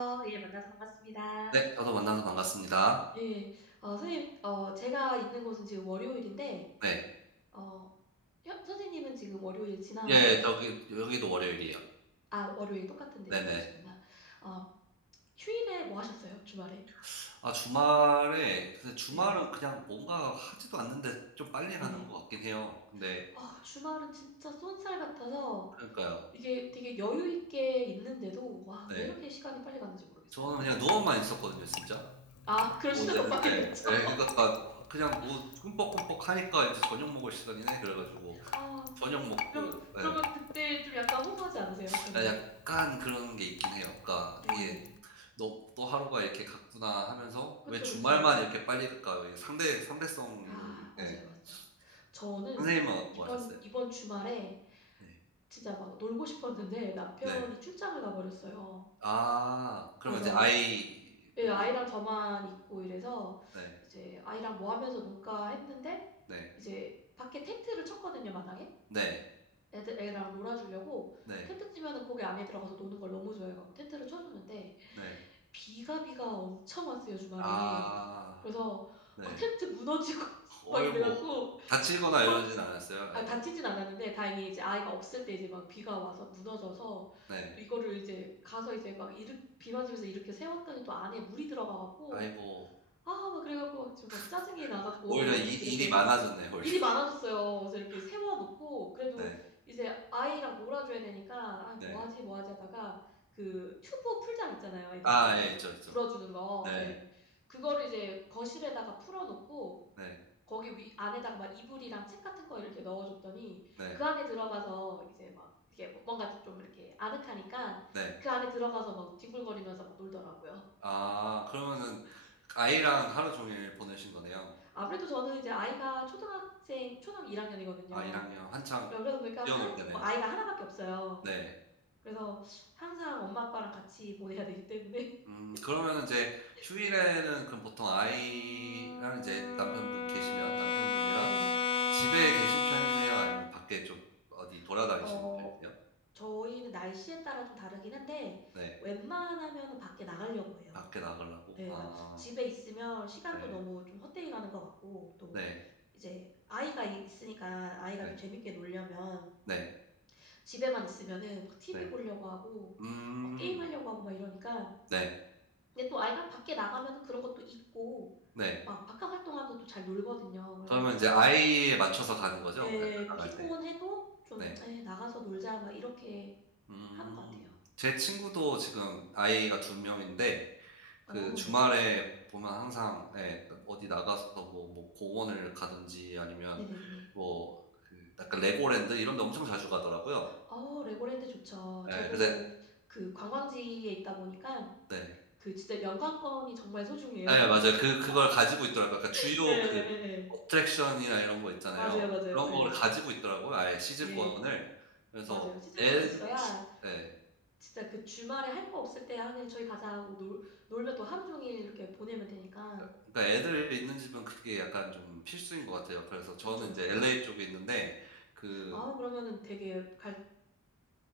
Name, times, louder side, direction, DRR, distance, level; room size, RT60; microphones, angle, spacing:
voice 1, 0.0-1.5 3.1-6.6 7.5-7.9 8.4-10.5 12.3-14.7 15.4-16.8 19.1-19.3 21.8-22.0 23.0-26.0 26.3-30.6 32.5-33.6 35.2-35.4 38.3-39.0 39.5-42.4 44.4-44.9 47.8-48.3 50.4-52.7 53.2-54.9 55.5-58.9 60.1-60.4 61.4-66.0 66.6-68.6 69.7-71.1 71.5-77.9 78.4-81.9 82.2-82.4 83.1-89.3 89.6-92.3 93.0-95.9 96.6-99.3 99.7-102.9 103.4-105.1 105.9-107.0 107.5-109.8 110.5-113.6 113.9-117.8 118.2-120.6 124.6-128.2 128.9-131.3 132.0-135.0 141.2-141.6 144.5-144.7 145.0-145.5 146.1-150.8 151.6-155.4 155.9-159.3 160.2-162.7 163.2-164.7 165.7-168.1 168.7-170.9 172.6-174.0 174.3-176.3 176.9-177.5 181.1-181.6 186.6-187.1 190.5-192.4 192.9-194.7 195.4-197.4 199.1-200.3 201.8-202.8 204.0-204.4 205.2-206.6 207.6-212.9 216.4-217.1 218.5-220.3, left 1 dB, ahead, -1 dB, 1.3 m, -40 dB
voice 2, 1.5-3.0 6.8-7.0 10.1-11.8 13.3-13.7 17.0-23.2 25.8-26.3 28.9-29.1 30.3-32.0 32.9-38.6 39.0-40.1 41.9-42.3 42.7-44.7 45.0-51.2 51.5-51.6 52.6-53.3 55.0-55.1 57.2-57.4 59.0-61.0 61.6-61.7 63.5-63.7 66.3-66.5 68.9-69.2 71.3-71.5 75.0-75.2 77.4-78.4 79.2-79.4 80.7-81.1 81.7-83.2 87.3-87.5 92.1-92.7 94.1-94.3 95.1-96.7 97.9-98.0 99.2-99.3 101.8-102.0 105.0-105.9 106.6-106.9 110.0-110.2 113.8-114.0 117.9-118.1 120.8-122.3 122.5-124.5 127.9-128.9 129.5-130.0 131.2-131.5 135.3-141.3 141.9-144.0 144.3-145.7 148.5-148.7 150.9-152.2 153.3-153.5 155.3-155.6 158.0-158.1 159.5-159.7 161.7-161.9 162.8-163.6 164.9-165.1 168.4-168.6 170.7-173.5 174.4-174.5 176.7-177.4 177.8-182.0 182.3-187.5 187.9-190.3 191.8-192.4 194.9-195.1 197.3-199.8 200.5-204.7 205.1-205.5 205.8-206.5 206.8-207.1 213.1-218.8, right 3 dB, 75° right, 4 dB, 0.9 m, -33 dB
Drip, 30.5-45.0, left 6 dB, 75° left, 0.5 m, -42 dB
Brass instrument, 138.0-143.6, left 6 dB, 25° left, 0.4 m, -33 dB
8.3 x 4.0 x 6.6 m, 0.77 s
head